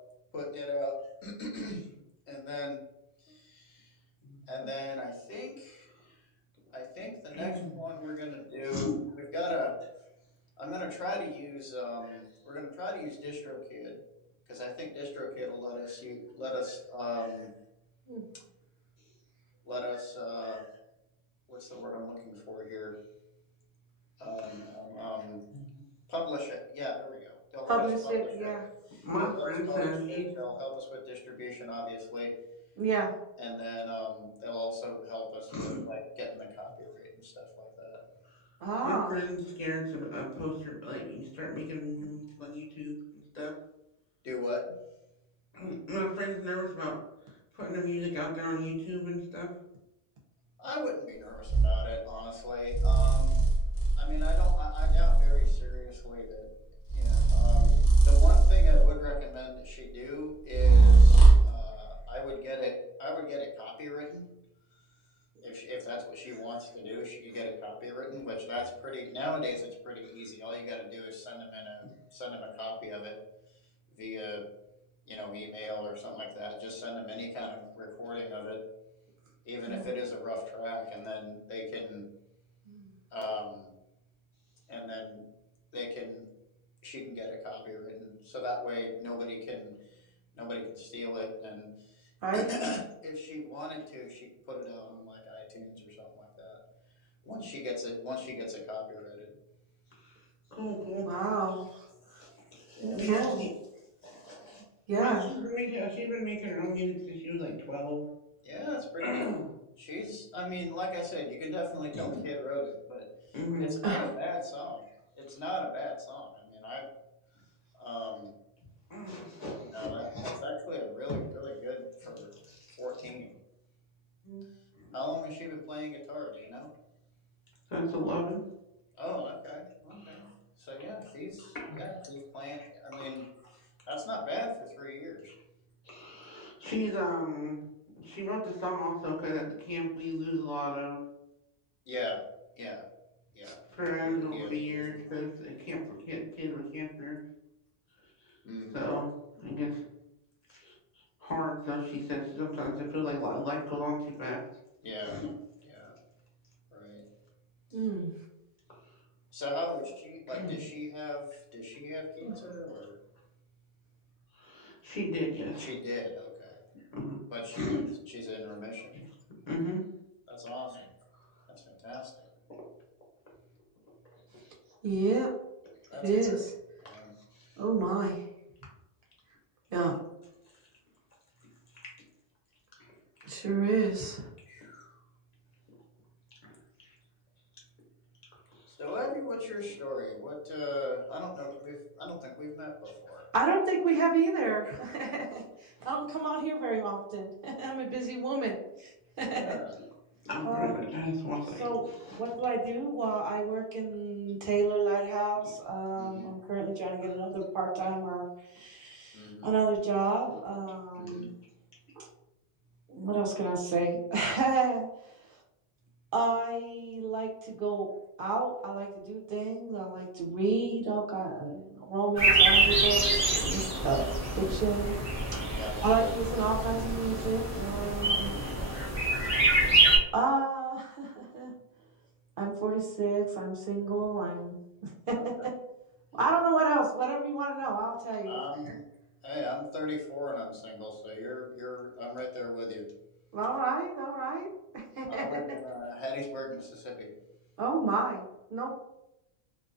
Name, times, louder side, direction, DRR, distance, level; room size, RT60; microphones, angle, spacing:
voice 1, 0.3-0.9 1.2-1.9 2.3-2.8 3.2-4.0 4.5-6.2 6.7-8.9 9.1-9.7 10.6-14.0 14.5-17.5 18.3-18.4 19.6-20.6 21.5-22.9 24.2-25.4 26.1-28.5 28.9-32.3 33.4-38.0 42.0-42.1 44.2-44.8 50.6-53.4 54.0-56.4 56.9-64.2 65.4-73.2 73.5-73.6 74.0-74.4 75.1-78.6 79.4-82.0 83.1-83.7 84.7-85.2 85.7-86.2 86.8-90.1 90.3-96.6 97.2-99.3 102.7-103.1 108.4-109.3 109.8-113.0 113.6-114.8 115.1-116.9 117.7-118.3 119.7-122.3 122.8-123.3 124.5-124.6 124.9-126.7 129.0-130.3 130.6-133.2 133.5-135.3 141.9-142.2 142.5-142.8 143.3-143.6 144.0-145.0 148.4-148.9 154.8-155.2 155.7-155.9 156.7-157.0 157.7-157.9 159.3-163.0 165.6-166.6 167.3-167.6 168.1-168.9 170.3-170.9 171.6-172.2 175.9-176.4 176.8-177.1 184.5-185.0 188.7-193.3 199.2-199.7 206.0-206.3 209.1-209.5 211.0-211.3 224.5-224.9 225.5-226.1 228.2-228.7 229.4-229.8 235.2-235.5 238.3-238.8 239.2-242.8 245.1-247.1, left 2 dB, 80° left, -1 dB, 1.0 m, -38 dB
voice 2, 7.3-7.8 8.7-9.0 12.0-12.2 20.4-20.6 21.7-21.8 24.4-24.6 25.5-25.7 29.0-30.3 35.5-35.8 38.8-43.5 45.5-49.5 99.9-100.2 100.5-101.1 101.5-101.6 102.2-103.5 104.0-104.6 104.9-108.0 109.0-109.5 111.9-112.2 113.3-113.7 118.9-120.3 122.5-122.7 124.2-124.5 124.7-124.9 126.4-126.5 127.7-128.4 129.9-130.3 131.4-131.8 132.9-133.3 135.8-137.7 137.9-141.0 143.7-147.2 148.0-148.4 148.7-149.1 149.4-149.8 150.5-154.4 155.0-155.3 158.8-159.0 160.3-160.6 164.3-165.7 166.9-167.2 167.5-167.8 168.9-169.0 169.5-169.8 170.7-170.8 171.2-171.3 174.4-174.5 177.2-177.6 181.8-181.9 182.8-182.9 186.4-186.5 186.8-186.9 188.5-188.8 200.2-202.4 207.0-207.1 211.1-211.2, left 1 dB, 40° left, -3 dB, 0.8 m, -36 dB
voice 3, 27.7-28.6 32.8-33.1 38.6-39.1 79.6-79.8 82.7-82.9 92.2-92.5 101.0-101.8 102.8-103.4 104.9-105.3 113.8-114.0 143.4-143.5 157.7-158.1 162.2-162.3 174.8-175.3 176.0-176.5 177.6-178.2 179.7-180.0 183.2-184.3 193.3-198.9 199.2-199.6 200.4-200.8 201.6-201.8 202.1-208.3 208.5-211.3 212.0-212.1 212.9-214.8 216.1-217.9 218.2-224.9 225.3-228.3 230.1-231.5 232.4-234.6 234.8-235.5 236.1-238.4 243.3-244.5 244.7-245.4 247.6-248.2 248.5-248.8, right 4 dB, 60° right, -1 dB, 0.7 m, -30 dB
sound 1, 51.5-51.8 52.7-55.7 56.9-59.2 60.5-61.6, right 3 dB, 60° left, 0.4 m, -20 dB
Swainson's Thrush, 222.2-230.0, right 3 dB, 20° right, 0.6 m, -26 dB
2.4 x 2.2 x 2.4 m, 0.83 s
omnidirectional pair, 1.1 m